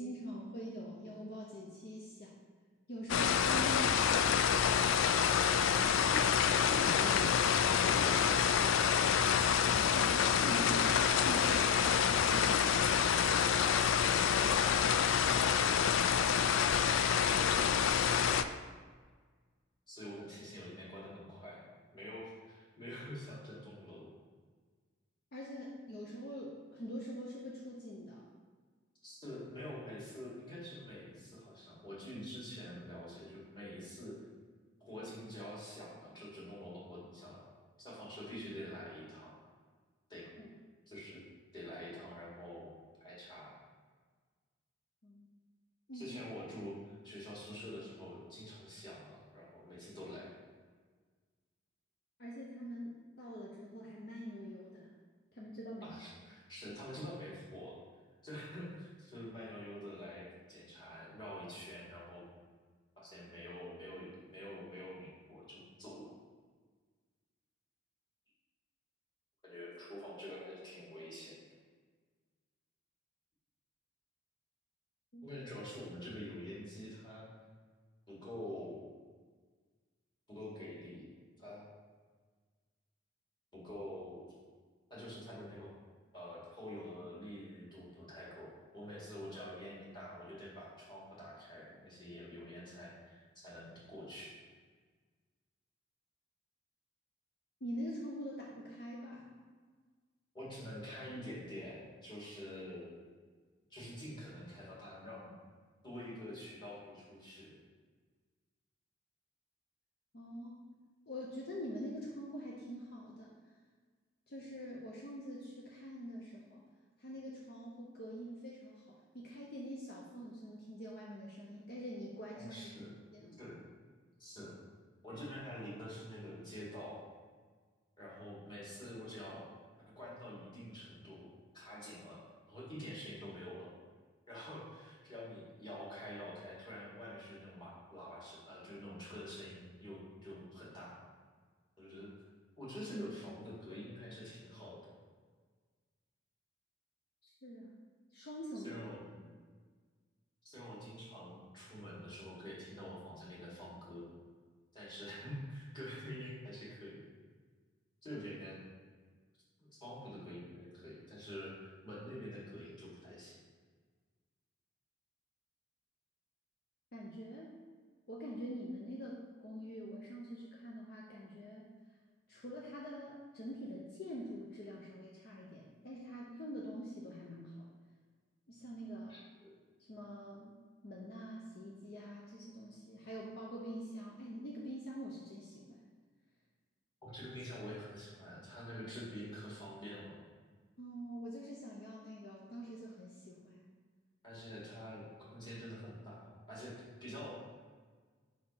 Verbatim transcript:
经常会有业务报警器响，有时候。而且有时候很多时候是会出警的。嗯，你之前我住学校宿舍的时候，经常响啊，然后每次都来。而且他们到了之后还慢悠悠的，他们知道没啊，是事。是，他们知道没火，这就是慢悠悠的来检查，绕一圈，然后发现没有没有没有没有明火就走了。感觉厨房这个还是挺危险的。我感觉主要是我们这个油烟机它不够不够给力，它不够，它就是它的那个呃抽油的力度不太够。我每次我只要烟一大，我就得把窗户打开，那些油油烟才才能过去。你那个窗户都打不开吧？我只能开一点点，就是就是尽可能开到它让多一个渠道可以出去。哦，我觉得你们那个窗户还挺好的，就是我上次去看的时候，它那个窗户隔音非常好，你开一点点小缝，你就能听见外面的声音，但是你一关哦，上就听是不见了。是是，我这边还临的是那个街道，然后每次我只要把它关到一定程度，卡紧了，然后一点声音都没有了。然后只要你摇开摇开，突然外面是那种马喇叭声，呃，就是那种车的声音又就很大。我觉得我觉得这个房子的隔音还是挺好的。是啊，双层虽然我房。虽然我经常出门的时候可以听到我房间里在放歌，但是隔音还是可以。这里面窗户的隔音还可以，但是门那边的隔音就不太行。感觉，我感觉你们那个公寓，我上次去看的话，感觉除了它的整体的建筑质量稍微差一点，但是它用的东西都还蛮好的，像那个什么门呐、洗衣机啊这些东西，还有包括冰箱。哎，你那个冰箱我是真喜欢。哦，这个冰箱我也很喜欢，它那个制冰可方便了。哦，我就是想要那个，我当时就很喜欢。而且它空间真的很大，而且比较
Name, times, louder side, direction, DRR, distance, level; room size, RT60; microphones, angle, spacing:
voice 1, 0.0-2.4 2.9-4.3 5.5-6.0 7.9-8.2 9.9-14.6 25.3-28.2 40.4-40.5 41.1-41.3 45.0-45.3 45.9-46.1 52.2-54.9 55.3-56.0 75.1-75.4 97.6-99.4 110.1-110.7 111.1-113.3 114.3-116.6 117.0-118.9 119.1-123.4 147.2-147.8 148.1-148.9 149.2-149.3 166.9-167.5 168.1-171.7 172.3-177.7 178.5-179.2 179.9-180.6 180.8-185.8 190.8-193.7, equal, 55° left, -3 dB, 0.7 m, -45 dB
sound 1, 3.1-18.4, left 7 dB, 80° left, 0.3 m, -28 dB
voice 2, 6.6-7.3 7.8-9.3 15.4-15.7 16.2-17.6 19.9-21.6 21.9-24.1 29.0-34.1 34.9-37.5 37.8-39.4 40.1-40.2 40.9-41.2 41.5-42.7 43.0-43.5 45.9-50.3 55.8-57.7 58.2-62.2 63.0-66.1 69.4-71.3 75.2-77.3 78.1-78.9 80.3-81.1 81.4-81.7 83.5-84.3 84.9-85.7 86.1-94.4 100.3-102.9 103.7-105.3 105.8-107.5 122.3-123.0 123.4-123.6 124.2-124.6 125.0-127.0 128.0-129.4 130.0-132.2 132.5-133.7 134.3-141.0 141.8-142.1 142.6-144.9 148.5-149.0 150.4-154.1 154.7-157.0 158.0-158.6 159.6-163.4 179.1-179.5 187.0-190.2 194.2-197.4, left 1 dB, 25° left, -7 dB, 2.0 m, -47 dB
4.9 x 4.2 x 5.6 m, 1.5 s
head